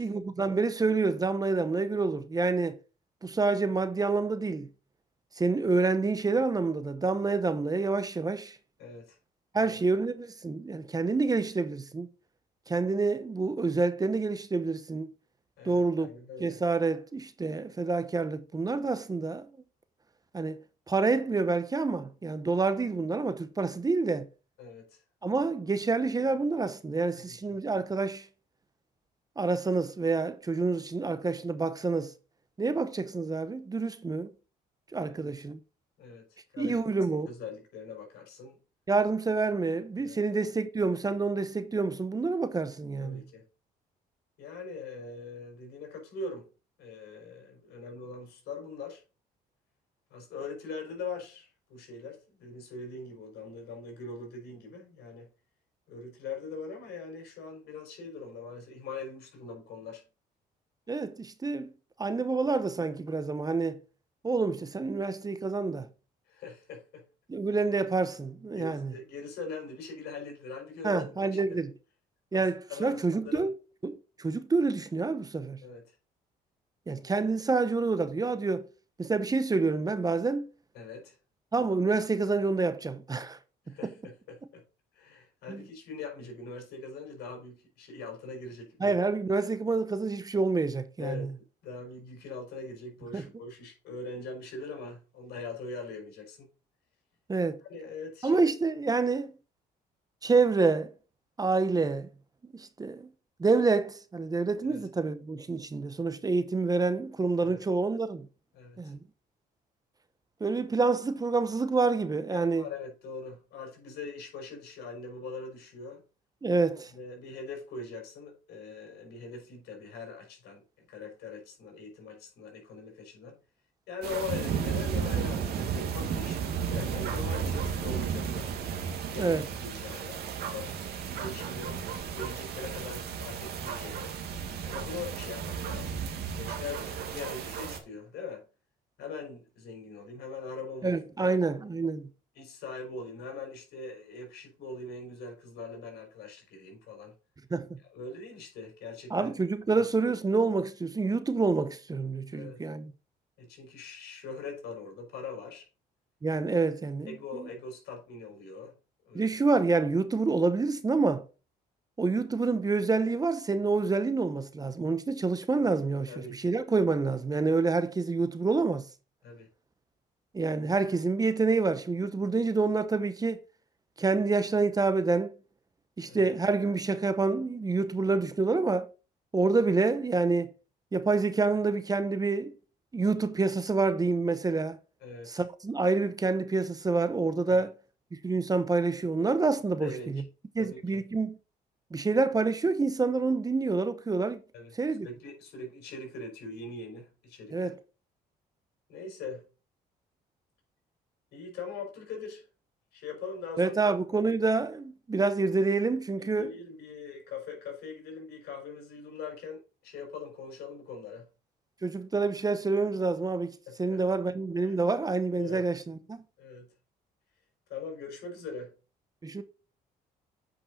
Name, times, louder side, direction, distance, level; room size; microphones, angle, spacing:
voice 1, 0.0-2.8 3.2-4.7 5.4-8.6 9.5-12.1 12.7-15.1 15.6-16.1 16.4-19.5 20.3-20.6 20.9-24.3 25.2-28.3 29.4-32.1 32.6-34.3 34.9-35.6 36.6-37.3 38.9-43.2 60.9-61.7 62.0-63.8 64.2-65.9 67.3-68.9 70.8-71.7 72.3-73.5 73.8-75.6 76.9-78.7 79.0-80.5 81.5-83.4 85.5-85.6 88.8-91.3 93.1-93.2 97.3-97.6 98.2-99.3 100.2-100.9 101.4-102.1 102.6-103.1 103.4-108.3 108.8-109.0 110.4-112.7 116.4-116.9 129.2-129.5 140.8-142.1 147.5-147.8 149.1-152.9 156.2-157.5 159.1-161.2 162.0-168.8 170.3-173.4 174.0-175.3 176.0-178.9 179.3-180.5 180.9-182.5 182.9-184.8 185.3-187.7 188.1-190.2 190.5-191.4 191.9-194.4 194.7-195.1 197.5-197.7 203.6-206.5 211.8-216.2 219.2-219.4, right 3 dB, 20° right, 0.9 m, -28 dB
voice 2, 8.8-9.2 9.5-9.8 15.6-16.6 24.6-25.0 27.1-27.4 35.0-35.2 36.0-36.2 36.5-36.7 37.3-38.6 40.0-40.2 43.0-43.4 44.4-46.5 46.8-49.0 50.1-55.3 55.9-60.0 66.3-67.0 68.6-71.4 72.3-73.0 73.2-73.5 75.6-75.8 80.7-81.1 83.7-84.6 84.9-89.0 91.0-91.3 91.6-96.4 97.6-98.4 104.6-104.8 107.4-107.6 108.5-108.8 112.3-116.0 116.9-120.6 120.9-123.4 123.9-128.5 129.1-130.8 131.2-131.8 132.1-134.1 134.6-136.0 136.3-138.4 139.0-141.4 142.4-147.1 147.9-149.3 152.3-152.6 153.4-155.7 157.1-158.7 159.0-159.4 166.1-166.5 169.2-169.5 176.0-176.3 185.0-185.4 187.5-187.7 189.8-190.2 190.6-191.0 194.5-194.7 195.0-197.7 198.9-199.4 201.3-202.4 202.9-203.7 204.3-204.4 206.2-211.3 213.7-214.0 214.7-214.8 215.4-215.6 216.4-216.7 217.7-218.7, left 4 dB, 80° left, 4.7 m, -42 dB
Idiot dog in thunderstorm, 124.0-137.8, right 7 dB, 75° right, 1.9 m, -34 dB
8.9 x 5.3 x 4.0 m
cardioid pair, 105°, 17 cm